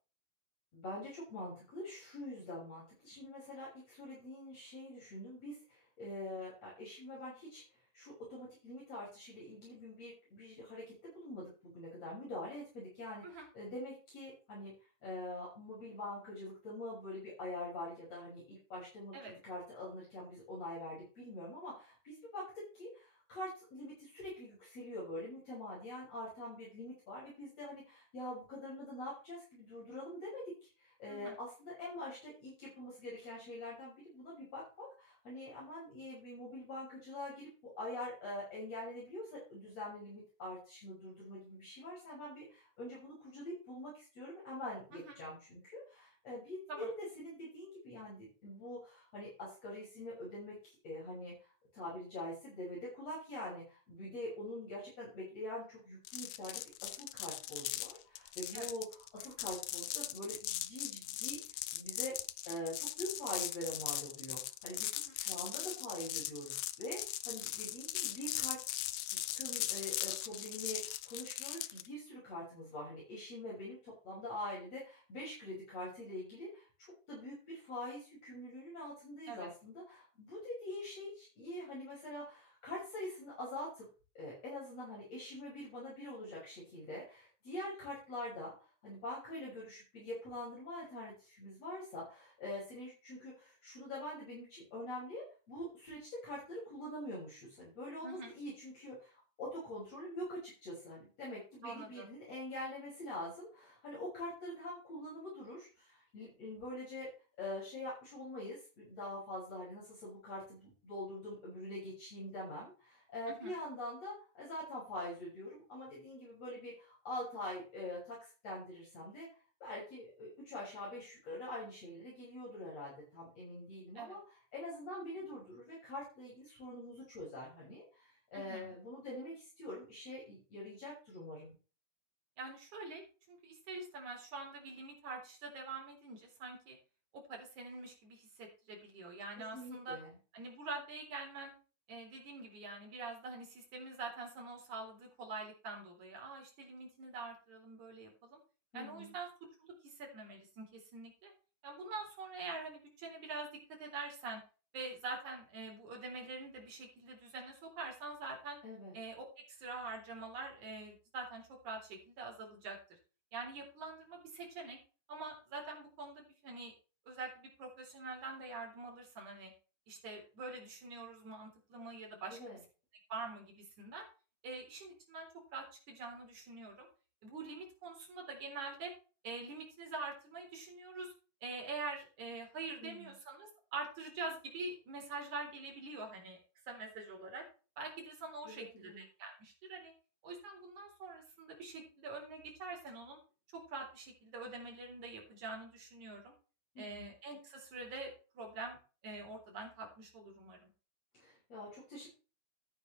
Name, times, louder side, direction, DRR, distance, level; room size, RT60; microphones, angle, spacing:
voice 1, 0.7-7.6 7.9-14.7 15.0-19.1 19.4-61.4 61.7-62.2 62.5-68.8 69.1-83.9 84.2-107.1 107.4-119.3 119.6-131.5 139.5-140.1 148.7-149.2 158.6-158.9 172.3-172.6 182.8-183.1 188.4-189.0 196.8-197.1 201.1-202.1, left 1 dB, 50° left, -7 dB, 7.5 m, -45 dB
sound 1, 56.0-71.9, left 15 dB, 75° left, 1.8 m, -39 dB
voice 2, 101.6-102.1 113.3-113.5 124.0-124.2 128.3-128.8 132.4-136.8 137.1-140.0 140.3-141.5 141.9-148.4 148.7-149.3 149.6-151.3 151.6-153.5 153.8-154.4 154.7-158.6 158.9-163.0 163.3-164.8 165.1-166.7 167.1-169.5 169.9-172.6 173.1-174.0 174.4-176.9 177.2-178.9 179.2-181.1 181.4-186.4 186.7-187.5 187.8-189.9 190.2-193.2 193.5-196.3 196.8-198.8 199.0-200.7, right 3 dB, 65° right, 1 dB, 5.3 m, -45 dB
13.5 x 9.8 x 3.3 m, 0.35 s
omnidirectional pair, 3.8 m